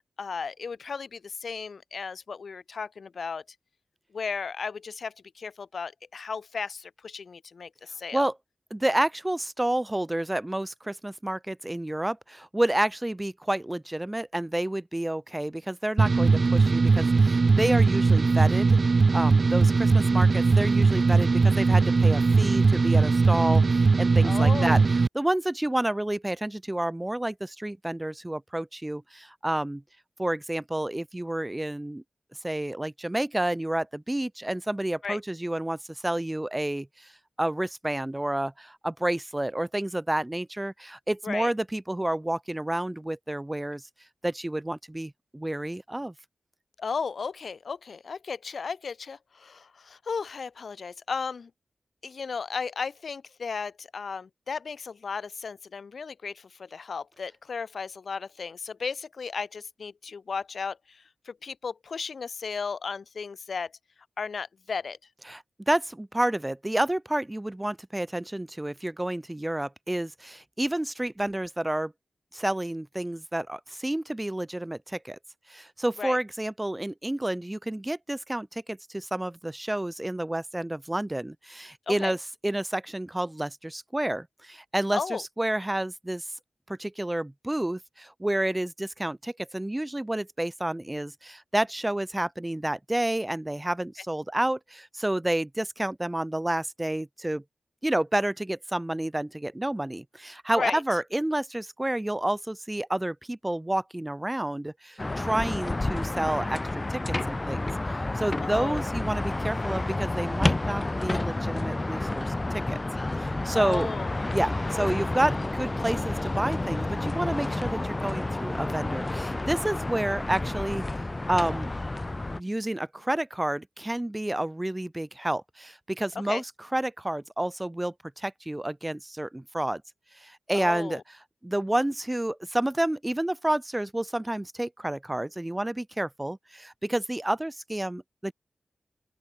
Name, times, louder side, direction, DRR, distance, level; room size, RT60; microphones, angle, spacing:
voice 1, 0.2-3.4 4.1-8.3 24.2-24.8 35.0-35.2 41.2-41.5 46.8-51.5 52.0-63.7 64.2-65.0 76.0-76.2 81.9-82.1 84.9-85.2 100.5-100.8 108.4-108.8 113.5-114.1 126.3-126.4 130.5-131.0, left 5 dB, 65° left, 4.8 m, -35 dB
voice 2, 8.7-18.8 19.1-24.8 25.1-29.8 30.2-32.0 32.4-37.1 37.4-43.8 44.2-46.1 65.3-71.9 72.3-75.2 75.5-82.2 82.4-86.2 86.7-97.4 97.8-107.0 107.3-112.8 113.2-113.9 114.3-120.8 121.3-121.7 122.3-129.8 130.2-131.0 131.4-138.3, right 1 dB, 10° right, 1.7 m, -30 dB
sound 1, 16.0-25.1, right 4 dB, 45° right, 1.8 m, -20 dB
sound 2, 105.0-122.4, left 2 dB, 25° left, 2.6 m, -30 dB
open air
wide cardioid pair, 130°, 0 cm